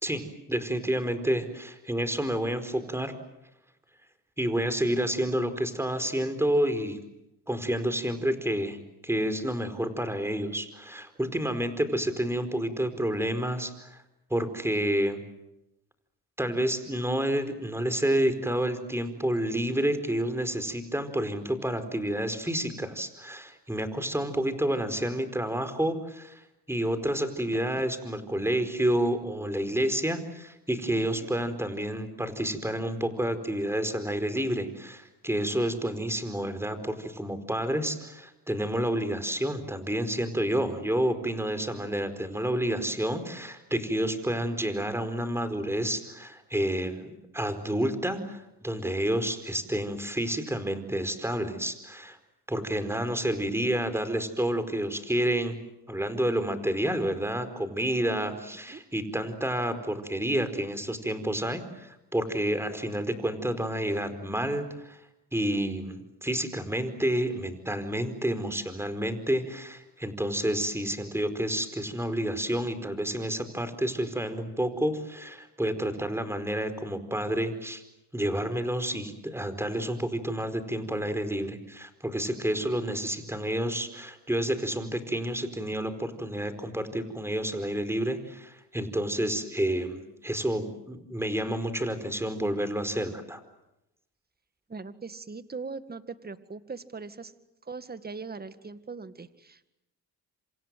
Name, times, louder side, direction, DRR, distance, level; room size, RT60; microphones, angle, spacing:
voice 1, 0.5-3.1 4.4-7.0 7.5-14.0 14.3-15.2 16.4-26.4 26.7-52.2 52.5-55.6 55.9-65.0 65.3-66.0 66.2-77.8 78.1-93.4, right 1 dB, 5° right, 10 dB, 4.7 m, -29 dB
voice 2, 31.0-31.3 41.6-41.9 58.7-58.8 94.7-97.3 97.6-99.7, right 4 dB, 25° right, 12 dB, 2.0 m, -41 dB
27.0 x 27.0 x 7.8 m, 0.88 s
supercardioid pair, 80°, 38 cm